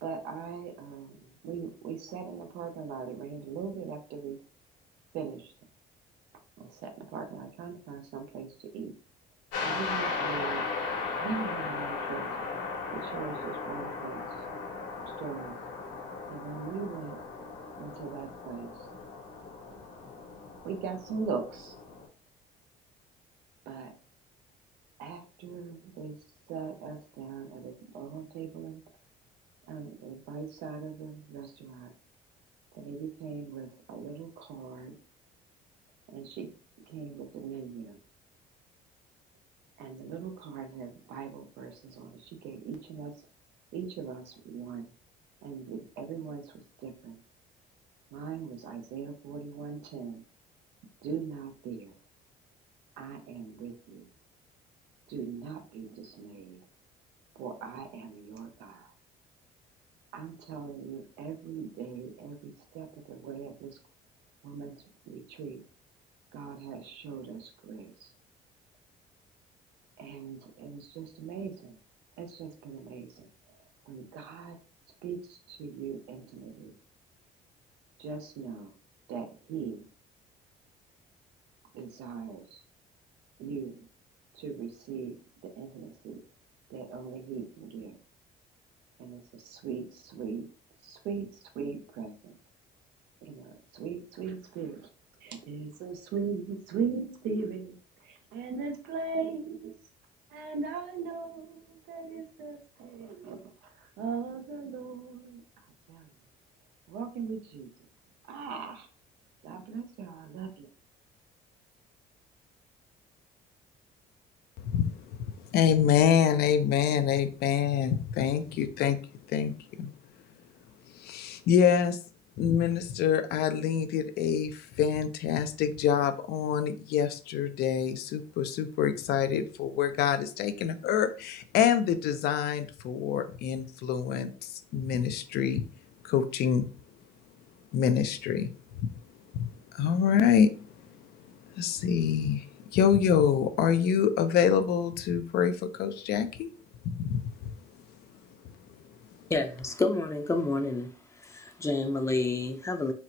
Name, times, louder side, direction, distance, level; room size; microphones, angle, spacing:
voice 1, 0.0-4.4 5.1-5.5 6.6-8.9 9.6-10.7 11.2-12.4 12.9-14.3 15.2-15.6 16.3-17.2 17.8-18.8 20.6-21.8 23.7-23.9 25.0-26.2 26.5-28.8 29.7-31.9 32.7-35.0 36.1-36.5 36.9-38.0 39.8-43.1 43.7-44.9 45.4-47.2 48.1-50.2 51.0-52.0 53.0-54.1 55.1-56.6 57.3-58.9 60.1-63.8 64.4-65.6 66.3-68.1 70.0-71.8 72.2-73.3 73.9-74.6 75.0-76.8 78.0-78.7 79.1-79.9 81.7-82.6 83.4-83.9 84.3-85.2 85.4-86.2 86.7-88.0 89.0-90.5 90.8-91.3 91.5-92.4 93.2-94.9 95.2-99.7 100.3-106.1 106.9-107.7 108.2-108.9 109.4-110.7, right 5 dB, 90° right, 0.7 m, -40 dB
sound 1, 9.5-22.0, left 4 dB, 90° left, 1.4 m, -37 dB
voice 2, 114.6-119.9 120.4-120.5 120.8-122.0 122.4-135.7 136.0-136.7 137.7-146.5 146.8-149.3, left 8 dB, 70° left, 0.5 m, -27 dB
voice 3, 149.3-150.9 151.2-152.9, left 2 dB, 15° left, 0.5 m, -29 dB
4.3 x 2.0 x 2.6 m
cardioid pair, 110°, 17 cm